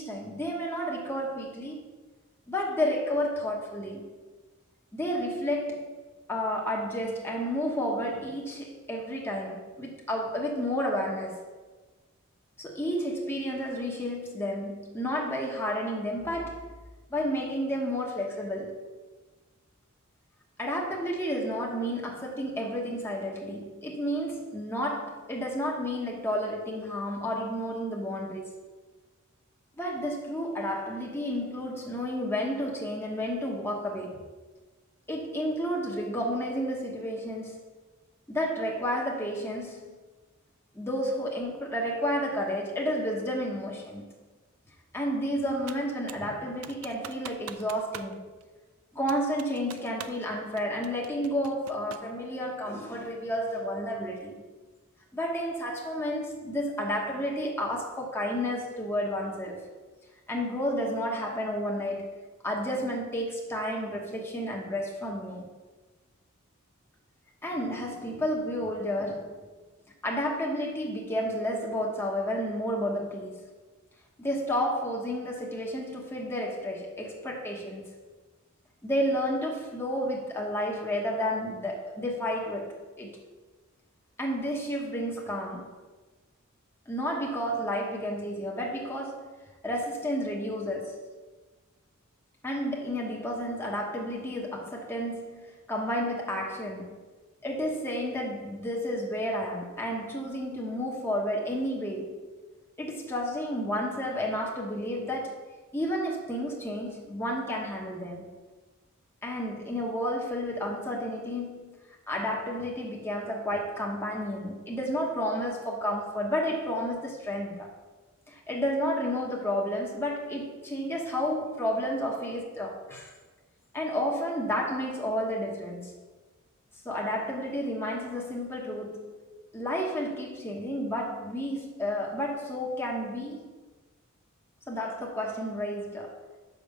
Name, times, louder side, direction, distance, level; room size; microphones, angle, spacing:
voice 1, 0.0-2.0 2.5-4.1 4.9-5.9 6.3-11.4 12.6-16.7 17.1-18.8 20.6-28.6 29.8-34.2 35.1-37.6 38.3-39.9 40.7-44.1 44.9-48.3 48.9-54.4 55.1-59.6 60.3-62.2 62.4-65.5 67.4-69.4 70.0-73.4 74.2-77.8 78.8-83.2 84.2-85.7 86.9-89.3 89.6-91.0 92.4-97.0 97.4-102.2 102.8-105.4 105.7-108.3 109.2-111.8 112.1-117.7 118.3-123.1 123.7-125.9 126.8-129.1 129.5-133.5 134.7-136.2, equal, 10° left, 1.0 m, -31 dB
Computer keyboard, 45.7-46.3 46.6-48.1 48.4-48.5 49.1-50.3 50.6-52.1, right 9 dB, 85° right, 0.4 m, -44 dB
5.8 x 5.2 x 6.6 m
head